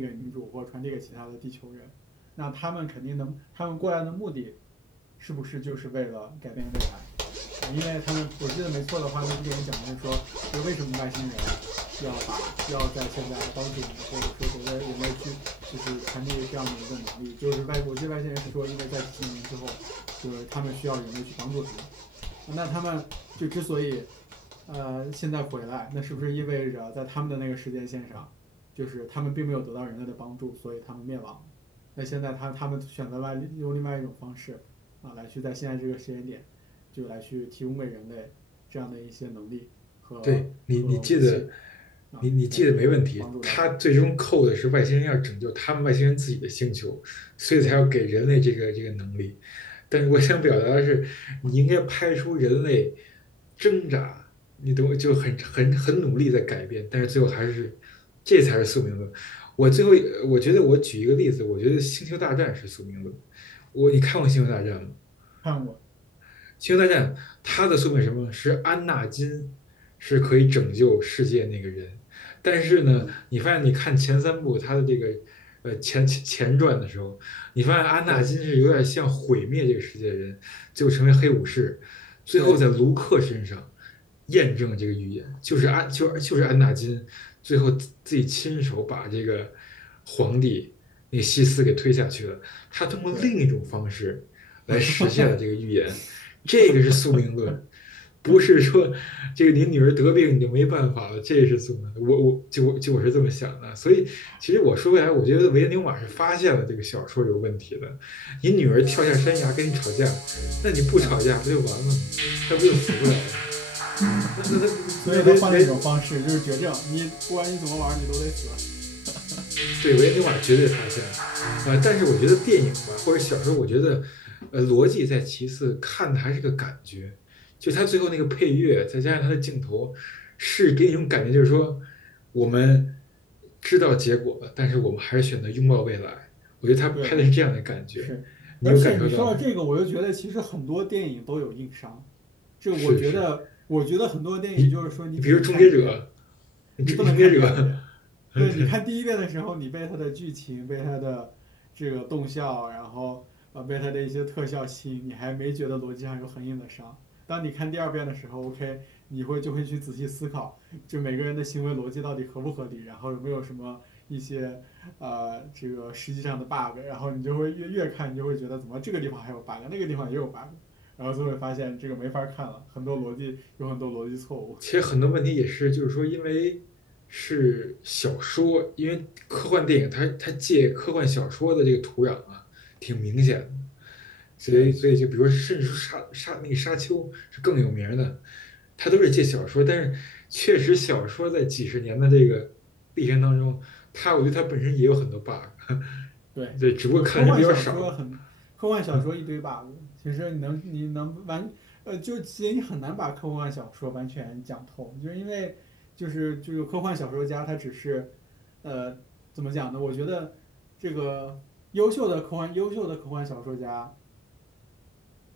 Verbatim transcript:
给女主或者传递给其他的地球人。那他们肯定的，他们过来的目的，是不是就是为了改变未来？因为他们我记得没错的话，那部电影讲的是说，就为什么外星人要把要在现在帮助你，或者说觉得人类去就是传递这样的一个能力，就是外我记得外星人是说，因为在几年之后，就是他们需要人类去帮助他们。那他们就之所以呃现在回来，那是不是意味着在他们的那个时间线上，就是他们并没有得到人类的帮助，所以他们灭亡？那现在他他们选择外用另外一种方式啊，来去在现在这个时间点，就来去提供给人类这样的一些能力和对你你记得、啊、你你记得没问题，他最终扣的是外星人要拯救他们外星人自己的星球，所以才要给人类这个这个能力。但是我想表达的是，你应该拍出人类挣扎，你懂，就很很很努力在改变，但是最后还是这才是宿命论。我最后我觉得我举一个例子，我觉得星球大战是宿命论。我你看过星球大战吗？看过。星球大战它的宿命是什么？是安纳金是可以拯救世界那个人，但是呢，你发现你看前三部它的这个呃前前传的时候，你发现安纳金是有点像毁灭这个世界的人，最后成为黑武士，最后在卢克身上验证这个预言，就是安就就是安纳金最后自己亲手把这个皇帝那个西斯给推下去了，他通过另一种方式来实现了这个预言。这个是宿命论，不是说这个你女儿得病你就没办法了，这是宿命论。我我就就我是这么想的。所以其实我说回来，我觉得维恩纽瓦是发现了这个小说有问题的。你女儿跳下山崖跟你吵架，那你不吵架不就完了吗？她不就死不了了？那那所以他换了一种方式，就是绝症，你不管你怎么玩你都得死。对，维恩纽瓦绝对发现了。呃，但是我觉得电影吧或者小说，我觉得呃逻辑在其次，看的还是个感觉。就他最后那个配乐，再加上他的镜头，是给你一种感觉，就是说我们知道结果了，但是我们还是选择拥抱未来。我觉得他拍的是这样的感觉。是，你有感受到？你说到这个，我就觉得其实很多电影都有硬伤。这我觉得。是是我觉得很多电影就是说你，你比如《终结者》，你不能看这个。对，你看第一遍的时候，你被它的剧情、被它的这个动效，然后呃被它的一些特效吸引，你还没觉得逻辑上有很硬的伤。当你看第二遍的时候 ，OK， 你会就会去仔细思考，就每个人的行为逻辑到底合不合理，然后有没有什么一些呃这个实际上的 bug， 然后你就会越越看，你就会觉得怎么这个地方还有 bug， 那个地方也有 bug。然后就会发现这个没法看了，很多逻辑有很多逻辑错误。其实很多问题也是，就是说，因为是小说，因为科幻电影它它借科幻小说的这个土壤啊，挺明显的。所以所以就比如说，甚至说沙沙那个沙丘是更有名的，它都是借小说，但是确实小说在几十年的这个历程当中，它我觉得它本身也有很多 bug。对对，只不过看的比较少。科幻小说一堆 bug。其实你能你能完呃，就其实你很难把科幻小说完全讲透，就是因为就是就是科幻小说家他只是呃怎么讲呢？我觉得这个优秀的科幻优秀的科幻小说家，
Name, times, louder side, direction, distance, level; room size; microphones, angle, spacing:
voice 1, 0.0-1.9 2.4-4.5 5.2-7.1 7.6-11.6 12.0-15.4 15.7-19.8 20.2-21.9 22.5-23.1 23.4-24.1 24.7-28.3 28.8-31.5 32.0-34.6 35.0-36.4 36.9-38.3 38.7-39.7 40.0-40.4 40.8-41.4 42.1-42.3 42.5-43.8 47.6-47.8 65.4-65.8 72.9-73.1 78.1-78.3 82.4-82.6 86.1-86.3 93.1-93.3 94.7-95.3 95.9-96.2 96.6-96.8 97.1-97.6 98.3-98.6 111.0-111.2 112.6-113.2 114.0-114.7 115.0-118.6 119.1-119.5 136.9-137.3 137.9-138.3 138.6-142.1 142.6-143.4 143.7-145.9 146.8-147.7 148.4-151.3 151.8-153.2 153.5-157.0 157.3-163.8 164.1-170.6 171.0-174.6 184.4-184.7 196.4-196.6 196.9-198.2 198.6-205.6 206.0-208.1 208.6-209.0 209.4-210.3 210.8-211.4 211.7-213.9, right 2 dB, 20° right, 0.3 m, -30 dB
Zipper (clothing), 6.6-24.8 25.1-25.2 25.5-25.6 25.9-26.4, right 1 dB, 45° right, 1.2 m, -36 dB
voice 2, 40.2-41.4 42.2-52.9 53.6-54.2 54.6-58.0 58.3-64.9 66.6-69.5 70.0-75.2 75.6-83.9 84.3-90.7 91.1-94.2 94.7-97.5 98.2-113.2 114.5-115.7 119.8-127.1 127.6-131.9 132.3-132.9 133.6-136.2 136.6-138.2 138.4-139.3 142.9-143.0 144.6-144.8 145.2-146.0 146.8-147.7 148.3-148.7 174.6-176.6 177.1-179.0 179.3-182.4 182.8-184.1 184.4-188.5 188.8-192.4 193.0-196.1 196.5-197.8 198.9-199.1, left 3 dB, 45° left, 0.5 m, -21 dB
sound 1, 108.8-123.6, right 2 dB, 65° right, 2.1 m, -32 dB
4.4 x 2.3 x 3.4 m
head